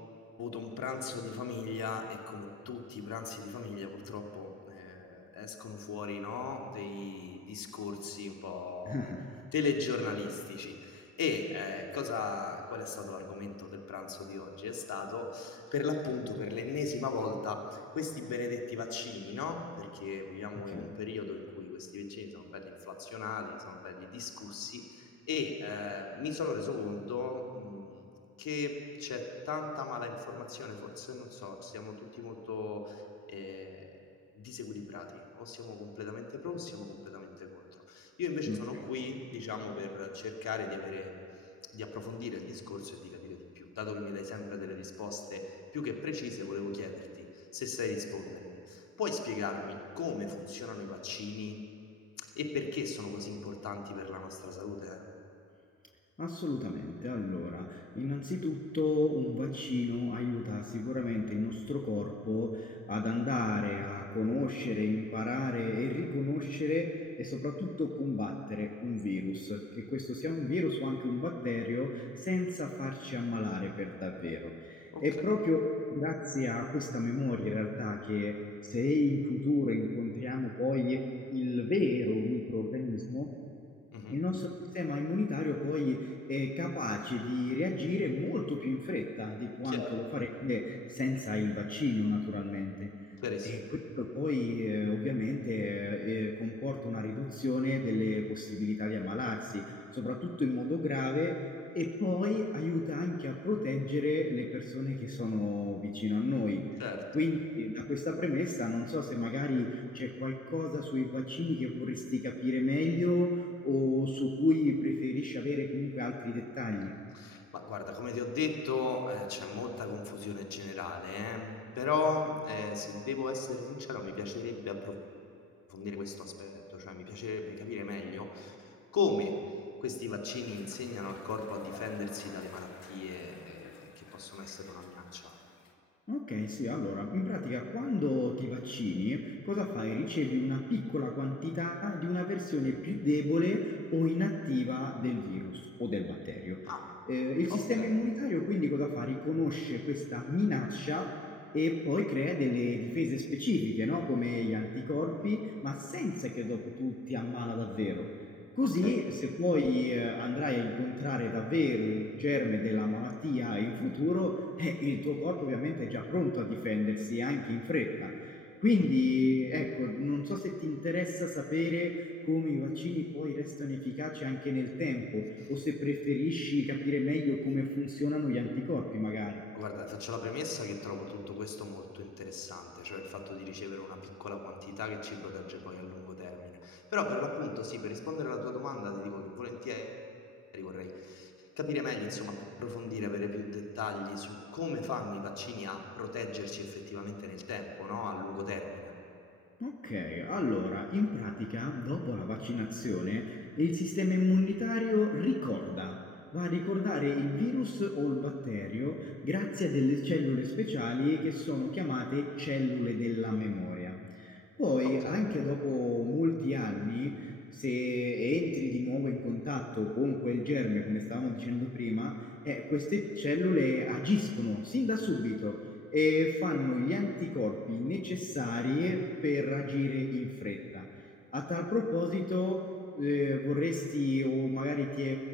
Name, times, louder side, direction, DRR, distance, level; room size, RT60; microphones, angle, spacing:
voice 1, 0.4-9.1 9.5-28.1 28.4-34.0 34.3-41.2 41.7-51.6 52.2-55.0 74.9-75.0 83.9-84.2 89.6-90.0 93.2-93.6 106.8-107.2 117.1-125.0 125.7-129.3 129.8-135.4 146.6-146.8 147.5-147.9 158.8-158.9 169.5-169.6 179.5-190.0 190.5-191.3 191.6-198.9 204.3-204.4 214.8-215.2, left 5 dB, 55° left, 3 dB, 2.5 m, -37 dB
voice 2, 8.9-9.3 20.7-20.9 38.5-38.6 56.2-78.3 78.6-81.0 81.3-83.3 84.1-84.5 84.7-92.9 93.4-93.6 94.0-101.4 101.7-106.6 107.1-116.9 136.1-146.6 147.1-151.1 151.5-158.1 158.6-175.2 175.5-179.4 199.6-206.0 206.3-222.1 222.4-225.5 225.9-230.8 231.3-232.6 232.9-235.2, left 2 dB, 20° left, 2 dB, 1.9 m, -32 dB
sound 1, 130.3-135.7, left 6 dB, 75° left, 1.8 m, -53 dB
29.0 x 15.5 x 6.1 m, 2.5 s
hypercardioid pair, 45°, 39 cm